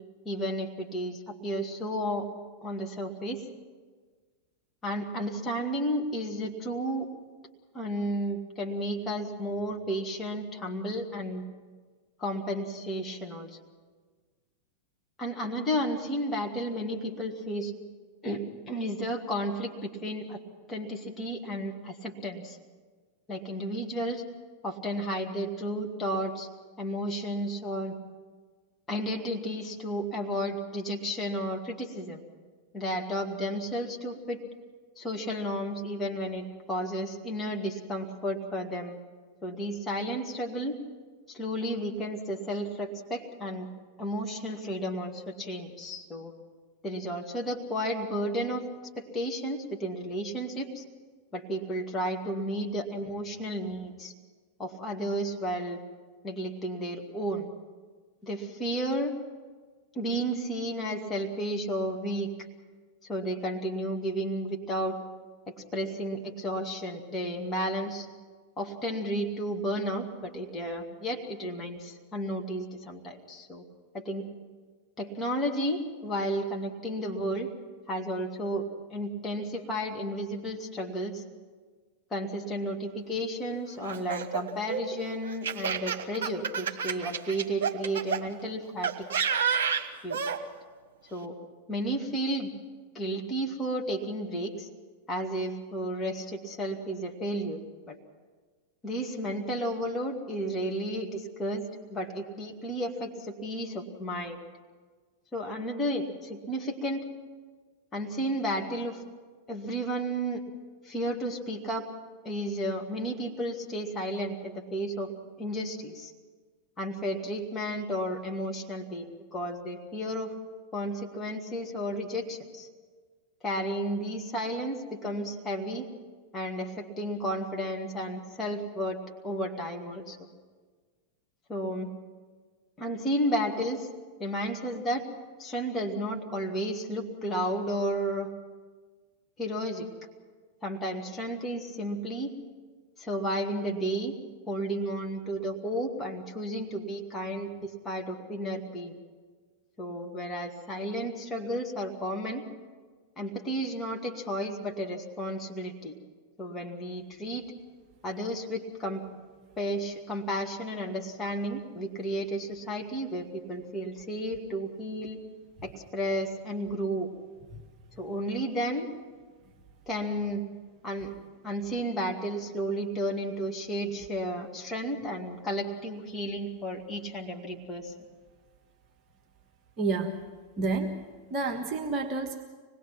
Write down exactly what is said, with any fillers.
even if it is appears so o- on the surface. And understanding is the true and can make us more patient, humble, and compensation also. And another unseen battle many people face is the conflict between authenticity and acceptance. Like individuals often hide their true thoughts, emotions, or identities to avoid rejection or criticism. They adopt themselves to fit social norms even when it causes inner discomfort for them. So, this silent struggle slowly weakens the self respect and emotional freedom also changes. So, there is also the quiet burden of expectations within relationships, but people try to meet the emotional needs of others while neglecting their own. They fear being seen as selfish or weak, so they continue giving without expressing exhaustion. The imbalance often lead to burnout, but it uh, yet it remains unnoticed sometimes. So I think technology, while connecting the world, has also intensified invisible struggles. Consistent notifications, online comparison, and the pressure to stay updated create a mental fatigue. So many feel guilty for taking breaks as if uh, rest itself is a failure. But this mental overload is rarely discussed, but it deeply affects the peace of mind. So another significant unseen battle of everyone fear to speak up is uh, many people stay silent at the face of injustice, unfair treatment, or emotional pain because they fear of consequences or rejections. Carrying these silence becomes heavy and affecting confidence and self worth over time also. So unseen battles reminds us that strength does not always look loud or heroic. Sometimes strength is simply surviving the day, holding on to the hope and choosing to be kind despite of inner pain. So whereas silent struggles are common, empathy is not a choice but a responsibility. So when we treat others with compassion, compassion and understanding, we create a society where people feel safe to heal, express, and grow. So only then can un- unseen battles slowly turn into a shared share, strength and collective healing for each and every person. Yeah. Then the unseen battles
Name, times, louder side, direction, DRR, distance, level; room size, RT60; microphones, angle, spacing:
voice 1, 0.2-2.3 2.6-3.4 4.8-7.1 7.7-11.4 12.2-13.5 15.2-17.7 18.2-20.4 20.7-22.6 23.3-24.2 24.6-26.5 26.8-27.9 28.9-32.2 32.7-34.4 35.0-39.0 39.4-40.8 41.3-43.7 44.0-46.3 46.8-48.6 49.0-50.8 51.3-54.1 54.6-55.8 56.2-57.5 58.2-59.1 59.9-62.3 63.1-65.0 65.5-68.1 68.6-73.6 73.9-74.3 75.0-77.5 77.9-81.2 82.1-89.1 90.0-90.2 91.1-91.4 91.7-92.5 92.9-94.7 95.1-97.6 97.9-98.0 98.8-104.4 105.3-107.0 107.9-109.0 109.5-110.4 110.9-111.9 112.2-115.1 115.4-116.1 116.8-120.3 120.7-122.7 123.4-125.9 126.3-130.2 131.5-131.9 132.8-133.9 134.2-135.1 135.4-138.3 139.4-139.9 140.6-142.3 143.0-144.1 144.5-149.0 149.8-152.4 153.2-155.9 156.4-157.5 158.0-159.0 159.6-165.2 165.6-167.1 168.0-168.9 169.9-170.4 170.8-171.1 171.4-177.9, equal, 20° left, 2 dB, 2.5 m, -32 dB
Laughter, 83.8-88.2 88.8-90.4, right 7 dB, 60° right, 1.4 m, -29 dB
voice 2, 179.8-180.3 180.6-182.4, right 3 dB, 35° right, 2 dB, 1.4 m, -30 dB
25.0 x 20.0 x 6.0 m, 1.5 s
figure-of-eight pair, 90°, 0 cm